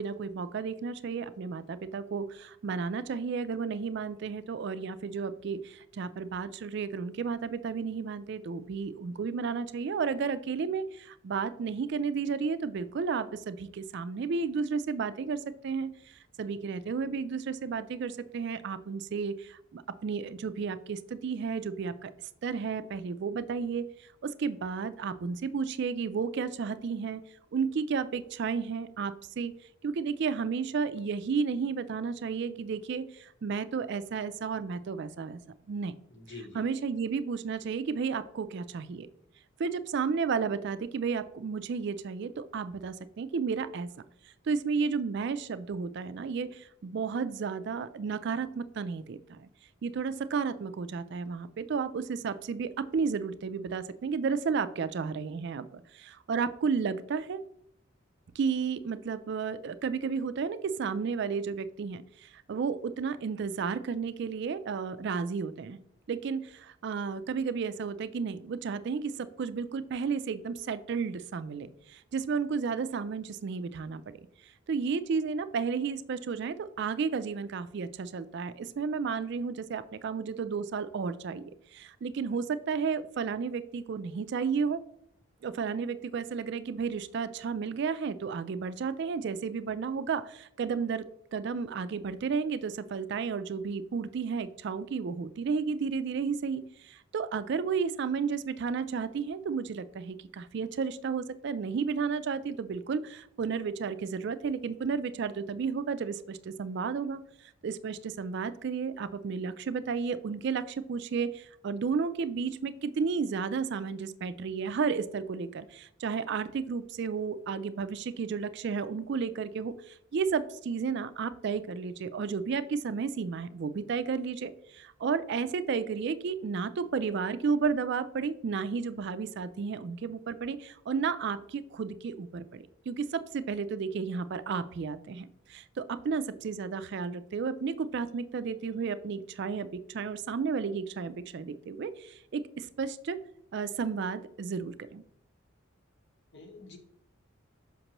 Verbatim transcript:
ना कोई मौका देखना चाहिए, अपने माता-पिता को मनाना चाहिए अगर वो नहीं मानते हैं तो, और या फिर जो आपकी जहाँ पर बात चल रही है अगर उनके माता-पिता भी नहीं मानते तो भी उनको भी मनाना चाहिए। और अगर अकेले में बात नहीं करने दी जा रही है तो बिल्कुल आप सभी के सामने भी एक-दूसरे से बातें कर सकते हैं, सभी के रहते हुए भी एक-दूसरे से बातें कर सकते हैं। आप उनसे अपनी जो भी आपकी स्थिति है, जो भी आपका स्तर है, पहले वो बताइए। उसके बाद आप उनसे पूछिए कि वो क्या चाहती हैं, उनकी क्या अपेक्षाएँ हैं आपसे। क्योंकि देखिए हमेशा यही नहीं बताना चाहिए कि देखिए मैं तो ऐसा-ऐसा और मैं तो वैसा-वैसा। नहीं, जी, जी। हमेशा ये भी पूछना चाहिए कि भई आपको क्या चाहिए? फिर जब सामने वाला बता दे कि भई आपको मुझे ये चाहिए तो आप बता सकते हैं कि मेरा ऐसा। तो इसमें ये जो मैं शब्द होता है ना, ये बहुत ज़्यादा नकारात्मकता नहीं देता है। ये थोड़ा सकारात्मक हो जाता है वहाँ पे, तो आप उस हिसाब से भी अपनी ज़रूरतें भी बता सकते हैं कि दरअसल आप क्या चाह रहे हैं अब। और आपको लगता है कि मतलब कभी-कभी होता है ना कि सामने वाले जो व्यक्ति हैं, वो उतना इंतज़ार करने के लिए अ, राज़ी होते हैं। लेकिन अ, कभी-कभी ऐसा होता है कि नहीं, वो चाहते हैं कि सब कुछ बिल्कुल पहले से एकदम सेटल्ड सा मिले, जिसमें उनको ज़्यादा सामंजस्य नहीं बिठाना पड़े। तो ये चीज़ें ना पहले ही स्पष्ट हो जाएँ तो आगे का जीवन काफ़ी अच्छा चलता है। इसमें मैं मान रही हूँ, जैसे आपने कहा मुझे तो दो साल और चाहिए, लेकिन हो सकता है फलाने व्यक्ति को नहीं चाहिए हो, और फलाने व्यक्ति को ऐसा लग रहा है कि भई रिश्ता अच्छा मिल गया है तो आगे बढ़ जाते हैं, जैसे भी बढ़ना होगा कदम दर कदम आगे बढ़ते रहेंगे तो सफलताएँ और जो भी पूर्ति है इच्छाओं की वो होती रहेगी धीरे-धीरे ही सही। तो अगर वो ये सामंजस्य बिठाना चाहती हैं तो मुझे लगता है कि काफ़ी अच्छा रिश्ता हो सकता है। नहीं बिठाना चाहती तो बिल्कुल पुनर्विचार की ज़रूरत है, लेकिन पुनर्विचार तो तभी होगा जब स्पष्ट संवाद होगा। तो स्पष्ट संवाद करिए, आप अपने लक्ष्य बताइए, उनके लक्ष्य पूछिए, और दोनों के बीच में कितनी ज़्यादा सामंजस्य बैठ रही है हर स्तर को लेकर, चाहे आर्थिक रूप से हो, आगे भविष्य के जो लक्ष्य हैं उनको लेकर के हो। ये सब चीज़ें ना आप तय कर लीजिए, और जो भी आपकी समय सीमा है वो भी तय कर लीजिए। और ऐसे तय करिए कि ना तो परिवार के ऊपर दबाव पड़े, ना ही जो भावी साथी हैं उनके ऊपर पड़े, और ना आपके खुद के ऊपर पड़े, क्योंकि सबसे पहले तो देखिए यहाँ पर आप ही आते हैं। तो अपना सबसे ज़्यादा ख्याल रखते हुए, अपने को प्राथमिकता देते हुए, अपनी इच्छाएँ अपेक्षाएँ और सामने वाले की इच्छाएँ अपेक्षाएँ देखते हुए एक स्पष्ट अ, संवाद ज़रूर करें। जी।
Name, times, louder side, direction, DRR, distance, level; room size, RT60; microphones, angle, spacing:
voice 1, 0.0-22.1 22.4-27.2 27.5-29.5 29.8-35.4 35.7-36.0 36.5-39.1 39.6-43.9 44.2-49.5 49.8-57.4 58.4-65.8 66.1-74.0 74.4-81.4 81.7-84.8 85.4-91.1 91.3-143.2 143.5-145.0, right 5 dB, 55° right, 13 dB, 0.3 m, -32 dB
voice 2, 36.1-36.6 146.3-146.8, left 3 dB, 55° left, 4 dB, 1.0 m, -46 dB
6.5 x 5.2 x 2.9 m, 0.71 s
head